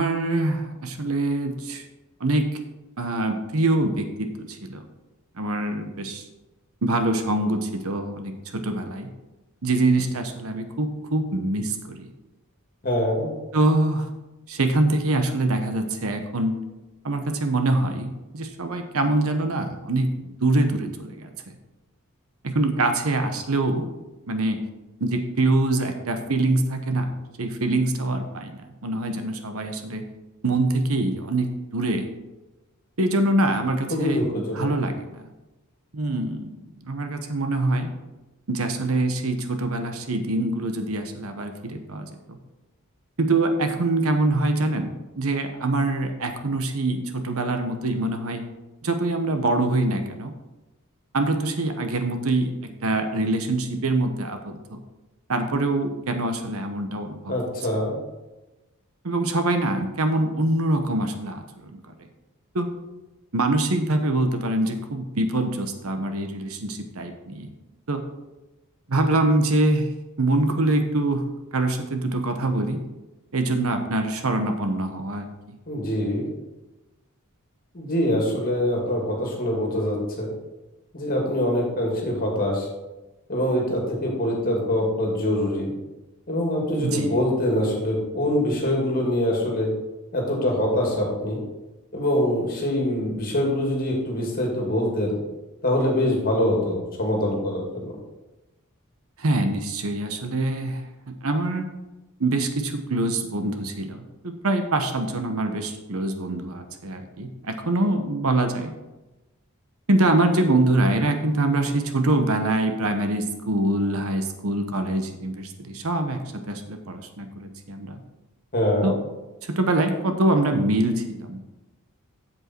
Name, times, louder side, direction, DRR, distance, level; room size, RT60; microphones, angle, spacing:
voice 1, 0.0-1.8 2.2-2.5 3.0-4.8 5.3-6.2 6.8-9.1 9.6-12.1 13.5-14.1 14.5-16.6 17.0-21.3 22.4-23.9 24.3-24.6 25.0-30.0 30.4-32.1 33.0-35.3 35.9-36.6 36.8-37.9 38.5-42.4 43.2-48.4 48.8-50.3 51.1-54.8 55.3-57.4 59.0-61.7 62.5-62.7 63.3-67.5 67.9-68.0 68.9-69.9 70.2-71.3 71.5-72.8 73.3-75.3 86.8-87.2 99.2-100.8 101.1-101.7 102.2-108.7 109.9-118.0 118.8-118.9 119.4-121.4, right 2 dB, 75° right, 6 dB, 1.0 m, -24 dB
voice 2, 12.8-13.3 33.9-34.7 57.3-58.0 75.7-76.3 77.7-80.3 80.9-82.7 83.3-85.7 86.3-89.7 90.1-91.4 91.9-95.2 95.6-98.0 118.5-118.9, left 1 dB, 40° left, 0 dB, 2.4 m, -24 dB
8.1 x 7.5 x 4.5 m, 1.1 s
head